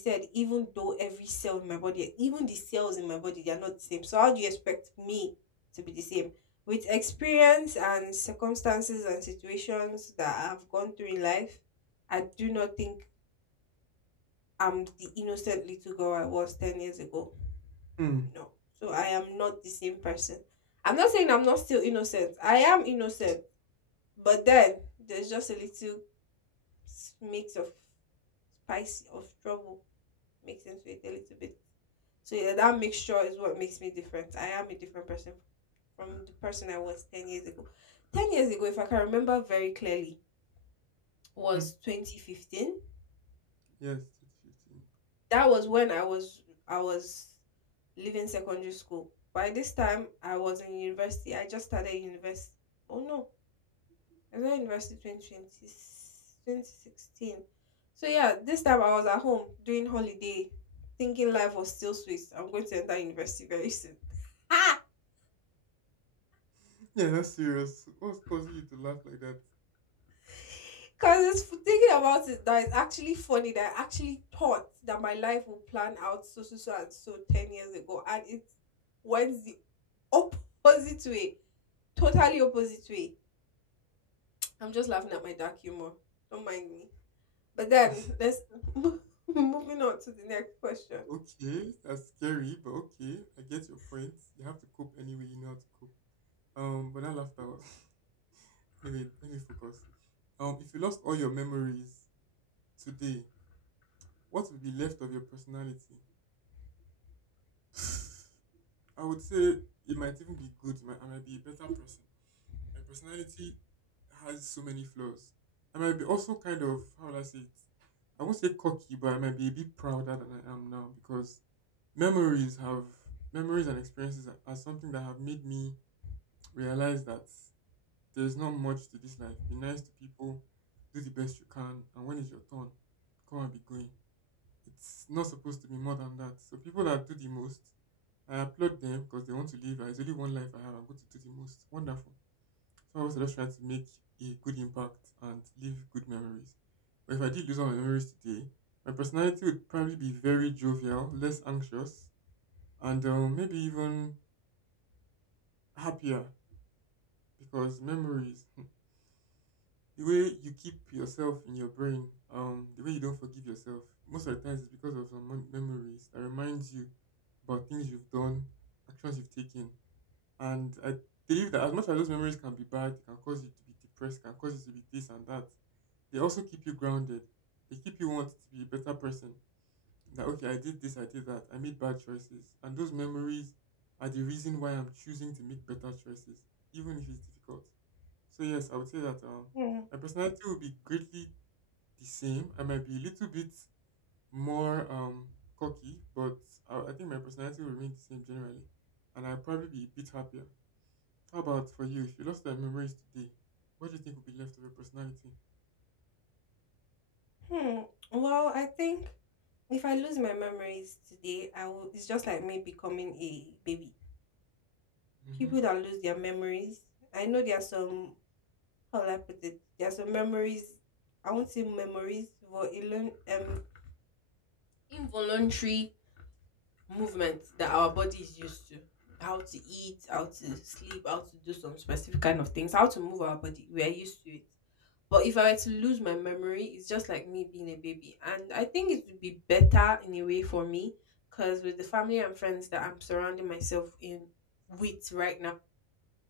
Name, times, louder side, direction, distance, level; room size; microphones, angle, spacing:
voice 1, 0.0-5.3 5.7-6.3 6.7-11.5 12.1-12.9 14.6-17.3 18.8-20.4 20.8-23.4 24.2-26.0 27.0-27.7 28.7-29.8 30.4-31.4 32.3-35.3 36.0-37.5 38.1-40.1 41.4-42.7 45.3-46.4 46.7-47.2 48.0-49.0 49.3-52.3 52.9-53.2 54.3-55.7 56.5-56.6 57.2-57.4 58.0-60.4 61.0-63.9 64.5-64.8 70.3-78.4 79.0-79.5 80.1-80.3 80.6-81.3 82.0-83.1 84.6-85.9 86.3-86.9 87.6-89.0 89.3-91.0 189.6-189.9 207.5-207.9 208.1-209.0 209.7-210.9 211.2-213.9 215.4-216.7 217.1-218.1 218.9-219.5 219.8-220.7 221.2-223.6 224.9-225.9 226.9-228.8 229.2-234.4 235.1-240.9 241.4-244.3 244.7-245.5, left 7 dB, 55° left, 0.8 m, -30 dB
voice 2, 66.8-69.4 91.1-94.5 94.9-95.6 96.6-97.8 98.8-99.7 100.4-101.9 102.9-103.3 104.3-106.0 107.7-108.2 109.0-109.6 109.9-111.9 112.7-113.5 114.1-115.2 115.7-117.5 118.2-121.3 122.0-122.9 123.3-125.7 126.5-127.2 128.2-129.8 130.2-130.4 130.9-132.7 133.3-133.9 134.8-136.3 136.6-137.6 138.3-140.9 141.2-142.0 142.9-143.8 144.2-144.9 145.2-146.4 147.1-148.5 148.9-152.0 152.8-154.1 155.8-156.3 157.5-158.7 160.0-163.8 164.1-166.9 167.5-168.4 169.0-169.7 170.4-171.0 171.3-173.5 174.0-175.4 176.1-177.2 178.0-178.3 178.5-179.3 180.1-183.5 184.0-186.4 186.7-187.2 187.5-187.6 188.4-189.5 189.9-191.3 192.0-193.5 194.3-195.3 195.6-196.3 196.7-198.6 199.2-200.5 201.3-203.3 203.8-205.1 215.2-215.6, right 6 dB, 60° right, 0.7 m, -36 dB
2.4 x 2.2 x 3.7 m
omnidirectional pair, 1.3 m